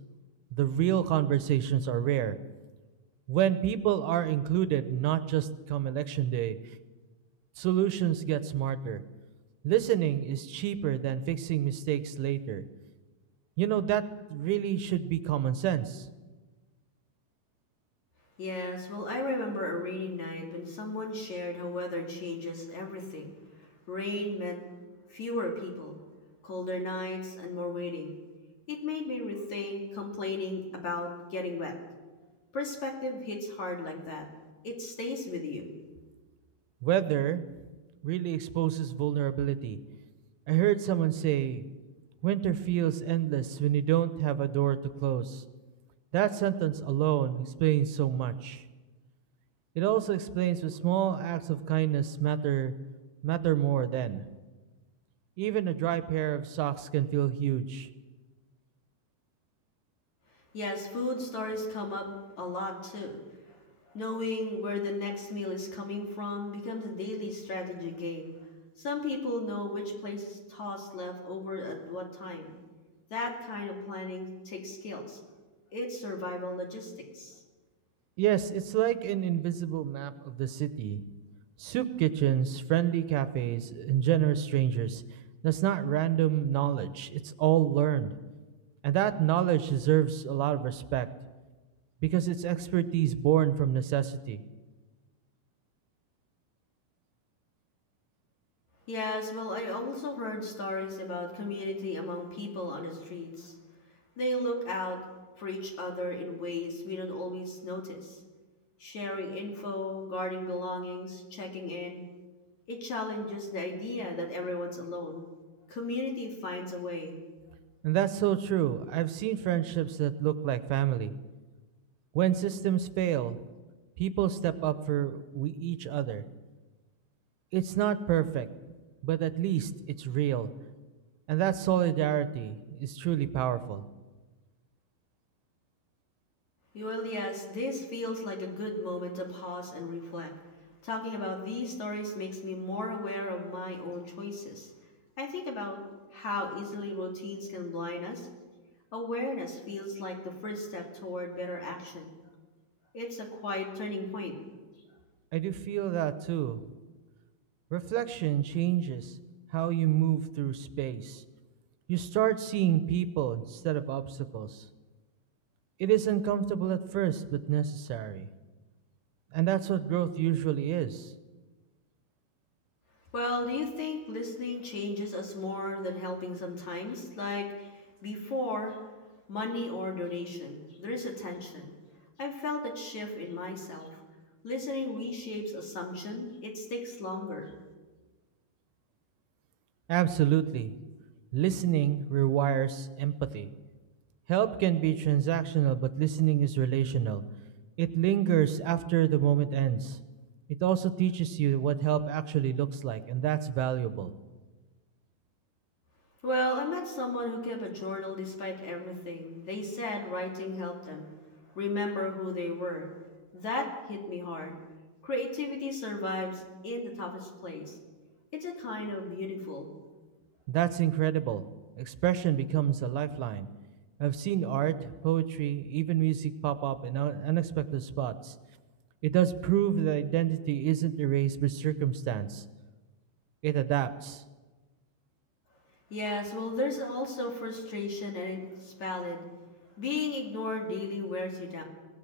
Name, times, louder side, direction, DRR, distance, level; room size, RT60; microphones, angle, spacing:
voice 1, 0.5-2.4 3.3-6.6 7.6-9.0 9.7-12.6 13.6-14.0 14.3-16.1 36.8-37.6 38.0-39.8 40.5-41.7 42.2-45.4 46.1-48.6 49.8-52.7 53.2-54.2 55.4-57.9 78.2-81.0 81.6-85.0 85.4-88.1 88.8-91.1 92.0-94.4 117.8-121.1 122.2-123.4 124.0-126.2 127.5-128.5 129.0-129.7 130.0-130.5 131.3-133.8 155.3-156.6 157.7-159.2 159.5-161.2 161.9-164.7 165.8-168.3 169.3-171.1 189.9-190.7 191.3-193.5 194.3-197.2 197.8-200.0 200.6-204.1 220.5-221.5 221.8-223.5 224.0-228.4 229.0-232.5 233.4-234.2, right 11 dB, 85° right, 13 dB, 3.3 m, -28 dB
voice 2, 18.4-23.3 23.6-24.6 25.1-26.0 26.4-28.2 28.7-31.7 32.5-34.2 34.6-35.7 60.5-63.2 63.5-63.6 63.9-68.3 68.8-72.5 73.1-75.2 75.7-77.4 98.9-103.5 104.2-105.0 105.4-108.2 108.8-112.1 112.7-115.2 115.7-117.2 136.7-140.3 140.8-144.7 145.2-145.8 146.1-148.3 148.9-152.1 152.9-154.3 173.1-178.8 179.3-181.7 182.2-184.0 184.4-187.5 206.2-211.1 211.5-213.0 213.3-214.5 215.0-217.8 218.3-219.7 235.9-239.3 239.8-241.6, left 2 dB, 45° left, 2 dB, 3.3 m, -35 dB
24.0 x 19.0 x 7.5 m, 1.3 s
omnidirectional pair, 5.5 m